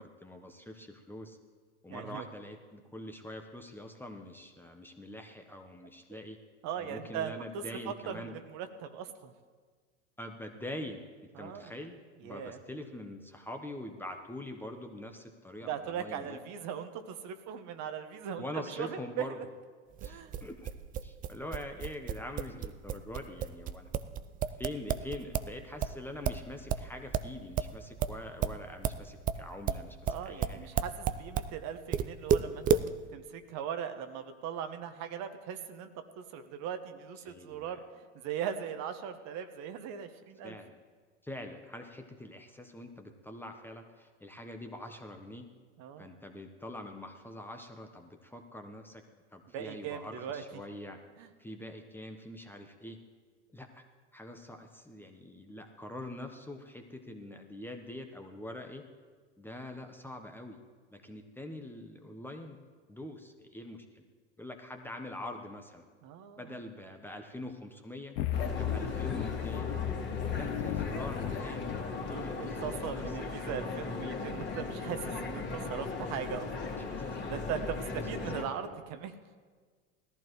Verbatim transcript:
كنت ما باصرفش فلوس، ومرّة يعني واحدة لقيت إن كل شوية فلوسي أصلًا مش مش ملاحق أو مش لاقي، آه، يعني وممكن إن أنت أنا بتصرف أتضايق أكتر من كمان. المرتب أصلًا. أ باتضايق، أنت آه، متخيّل؟ ب ياه! باستلف من صحابي ويبعتوا لي برضه بنفس الطريقة بعتوا لك أونلاين على دي، الفيزا وأنت تصرفهم من على الفيزا وأنت وأنا مش واخد أصرفهم برضه. بالك. اللي هو إيه يا جدعان مش للدرجة دي يعني هو أنا فين فين بقيت حاسس إن أنا مش ماسك حاجة في إيدي، مش ماسك ور ورقة، مش ماسك عُملة، مش ماسك آه، أي يعني حاجة. مش حاسس بقيمة الألف جنيه اللي هو لمّا أنت تمسكها ورق لمّا بتطلّع منها حاجة، لأ بتحس إن أنت بتصرف، دلوقتي دي دوسة زرار أيوه. زيها زي العشرة آلاف زيها زي العشرين ألف. فعلًا، فعلًا، عارف حتّة الإحساس وأنت بتطلّع فعلًا الحاجة دي بعشرة جنيه، آه، فأنت بتطلّع من المحفظة عشرة طب بتفكّر نَفْسك طب في باقي هيبقى كام أرخص دلوقتي؟ شوية، في باقي كام، في مش عارف إيه، لأ، حاجة ص س يعني لأ، قرار نَفْسه في حتّة النقديات ديّة أو الورقي ده لأ، صعب أوي، لكن التاني الأونلاين دوس، إيه المشكلة؟ يقول لك حد عامل عرض مثلًا آه، بدل ب بألفين وخمسمية بألفين ومتين لأ، قرار بتخسّر من الفيزا ألفين ومتين وأنت مش حاسس إن أنت صرفت حاجة أصلًا، ده أنت أنت مستفيد من العرض كمان.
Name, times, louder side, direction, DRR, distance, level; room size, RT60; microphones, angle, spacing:
voice 1, 0.0-1.4 1.8-6.4 6.8-8.3 10.2-16.4 18.4-19.4 20.0-20.7 21.0-23.9 24.6-30.7 37.2-37.8 40.4-40.8 41.2-45.5 46.0-49.0 49.3-51.0 51.4-53.0 53.5-53.8 54.1-58.8 59.4-60.6 60.9-64.0 64.4-65.8 66.4-68.1 68.5-69.7 70.4-71.6 72.1-73.1 76.4-77.6 77.9-78.0 78.4-78.8, left 1 dB, 5° left, 4 dB, 1.0 m, -44 dB
voice 2, 1.9-2.2 6.1-6.2 6.6-9.3 11.3-11.7 12.2-12.6 15.6-19.4 20.0-20.3 30.1-32.7 33.1-35.9 36.2-37.8 38.1-40.6 45.8-46.1 49.5-50.4 51.2-51.3 66.0-66.5 71.9-79.1, right 8 dB, 50° right, 8 dB, 1.2 m, -39 dB
sound 1, 20.0-25.5 25.8-31.5 31.9-32.9, right 8 dB, 25° right, 0.4 m, -31 dB
sound 2, 68.2-72.3, left 11 dB, 65° left, 1.0 m, -35 dB
sound 3, 68.3-78.4, left 4 dB, 30° left, 2.4 m, -37 dB
18.0 x 14.0 x 3.1 m, 1.5 s
hypercardioid pair, 95°, 36 cm